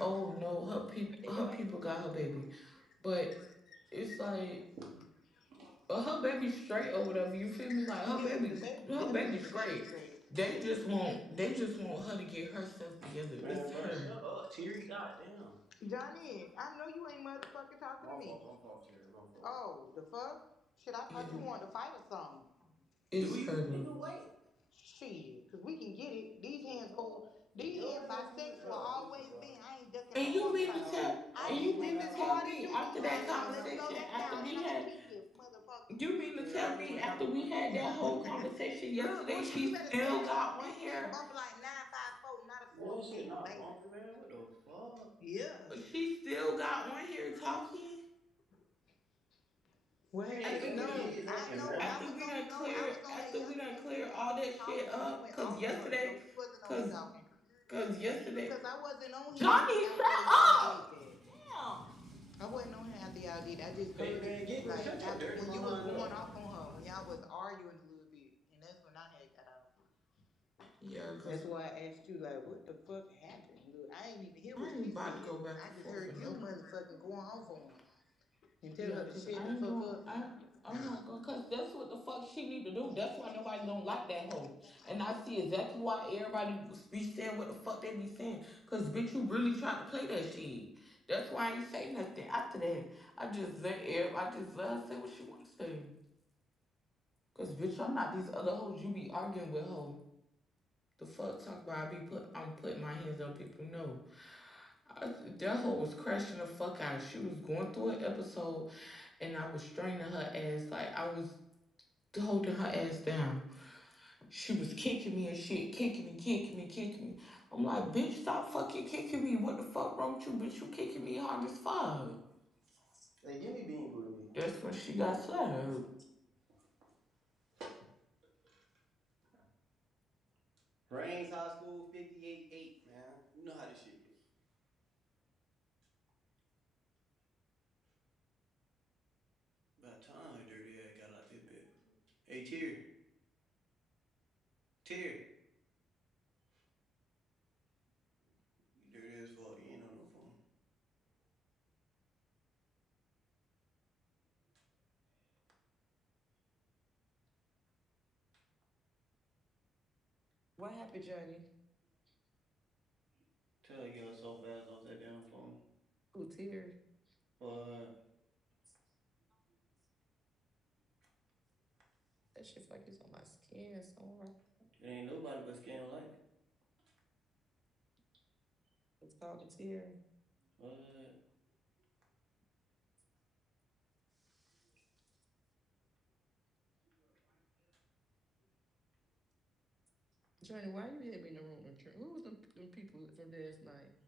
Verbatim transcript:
Oh no, her people, her people got her baby, but it's like, but her baby straight or whatever. You feel me? Like her baby, her baby straight. They just want, they just want her to get herself together. It's her. Uh, Terry, goddamn. Johnny, I know you ain't motherfucking talking to me. Oh, the fuck? Shit, I thought you wanted to fight or something. It's her. Nigga, wait. Shit, cause we can get it. These hands hold. These hands by sex will always be. I ain't ducking. And you mean to tell? And you mean to tell me after that conversation, after we had? You mean to tell me after we had that whole conversation yesterday, she still got one hair? Bump like nine five four, not a four shit, baby. What the fuck? Yeah. But she still got one hair talking. Well, hey, no, I know. After we done clear, after we done clear all that shit up, cause yesterday, cause, cause yesterday, cause I wasn't on here. Johnny, shut up! Damn. I wasn't on here after y'all did. I just heard it like after when you was going off on her, when y'all was arguing a little bit, and that's when I had got out. Yeah, that's why I asked you like, what the fuck happened? Look, I ain't even hear what you said. I just heard you motherfucking going off on her. And tell yeah, her to shit the fuck up. I, I'm not gonna, cause that's what the fuck she need to do. That's why nobody don't like that hoe. And I see exactly why everybody be saying what the fuck they be saying. Cause bitch, you really trying to play that shit. That's why I ain't say nothing after that. I just let everybody, I just let her say what she want to say. Cause bitch, I'm not these other hoes you be arguing with, hoe. The fuck talk about I be put, I'm putting my hands on people. No. I, that hoe was crashing the fuck out. She was going through an episode, and I was straining her ass. Like, I was holding her ass down. She was kicking me and shit. Kicking me, kicking me, kicking me. I'm like, bitch, stop fucking kicking me. What the fuck wrong with you, bitch? You kicking me hard as fuck. Hey, give me bean groovy. That's when she got slapped. Brains High School fifty-eight eight, man. You know how this shit is. About time, dirty ass got out this bit. Hey, Terry. Terry. You dirty as fuck. You ain't on no phone. What happened, Johnny? Tell her you so fast off that damn phone. Who, Terry? What? That shit like it's on my skin or somewhere. It ain't nobody but skin like it. It's called a tear. What? Johnny, why you had me in the room? Who was them, them people from last night?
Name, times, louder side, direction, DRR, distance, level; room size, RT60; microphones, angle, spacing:
voice 1, 0.0-3.3 3.9-4.6 5.9-8.5 8.9-9.8 10.3-14.1 21.1-21.4 23.1-23.9 30.1-31.1 31.4-34.8 35.9-41.1 45.7-48.0 50.4-51.1 51.8-56.1 56.7-56.9 57.7-58.5 59.4-60.8 61.3-61.9 70.8-71.4 74.6-75.6 75.8-76.3 78.8-79.0 79.3-80.3 80.6-84.5 84.8-95.9 97.4-99.9 101.0-111.3 112.1-122.2 124.3-125.8, left 1 dB, 5° left, 1 dB, 0.8 m, -38 dB
voice 2, 1.2-1.6 160.6-161.5 166.1-166.8 172.3-174.3 174.6-174.7 179.0-180.0 190.4-193.9, right 1 dB, 20° right, 5 dB, 0.4 m, -50 dB
voice 3, 1.9-2.9 3.9-4.0 4.8-5.0 5.5-5.8 9.4-9.5 13.0-15.5 18.0-19.5 23.1-24.3 26.6-27.2 27.6-29.5 30.2-31.1 31.4-32.4 33.0-35.1 36.4-38.1 38.4-38.6 42.7-45.1 50.3-52.0 63.4-66.1 122.7-122.8 123.2-124.3 125.7-125.8 127.6-127.7 128.4-128.6 130.9-134.1 139.8-141.9 142.2-142.8 144.8-145.1 148.7-150.3 163.6-165.6 167.4-167.9 174.8-176.2 180.6-181.1, right 2 dB, 75° right, -1 dB, 0.8 m, -46 dB
voice 4, 3.4-4.2 5.4-5.5 7.5-10.2 10.4-10.7 15.8-18.4 19.3-20.4 20.8-22.5 24.7-30.9 31.3-36.0 37.7-38.7 39.0-43.6 45.2-45.9 47.3-47.5 48.5-48.6 50.1-54.3 54.6-57.2 57.5-57.8 58.5-60.7 61.0-61.2 61.8-62.0 62.4-64.3 64.6-69.9 70.6-70.8 71.2-77.8 78.6-81.2 82.8-83.0 83.6-83.7 84.6-84.9, left 5 dB, 70° left, 6 dB, 0.3 m, -46 dB
sound 1, 60.2-67.2, right 1 dB, 45° right, 0.8 m, -54 dB
3.4 x 2.2 x 3.0 m, 0.81 s
cardioid pair, 90°, 0 cm